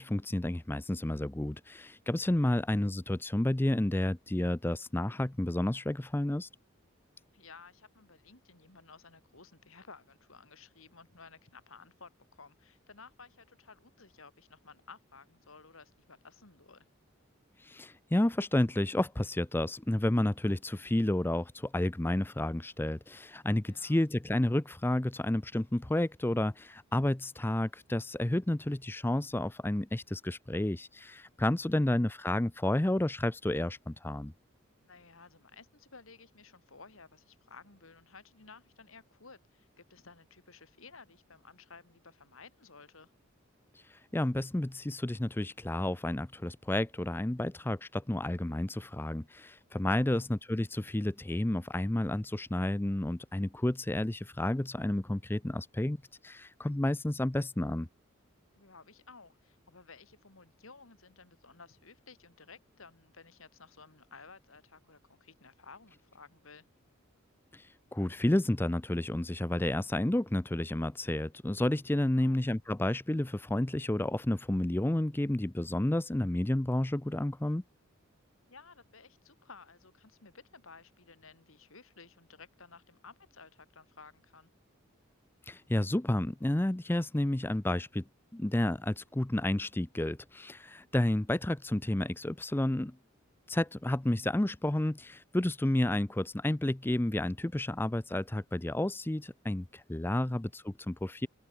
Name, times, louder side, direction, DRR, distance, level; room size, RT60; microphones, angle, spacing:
voice 1, 0.0-6.5 17.6-34.3 43.9-56.0 56.2-57.9 67.5-77.6 85.5-88.0 88.3-93.0 93.5-101.3, left 1 dB, 10° left, 0.5 m, -31 dB
voice 2, 7.3-16.9 23.6-24.0 31.7-31.9 34.8-43.1 50.0-50.3 58.5-66.7 72.0-72.4 78.5-84.5 100.2-100.4, left 4 dB, 80° left, 2.9 m, -55 dB
open air
head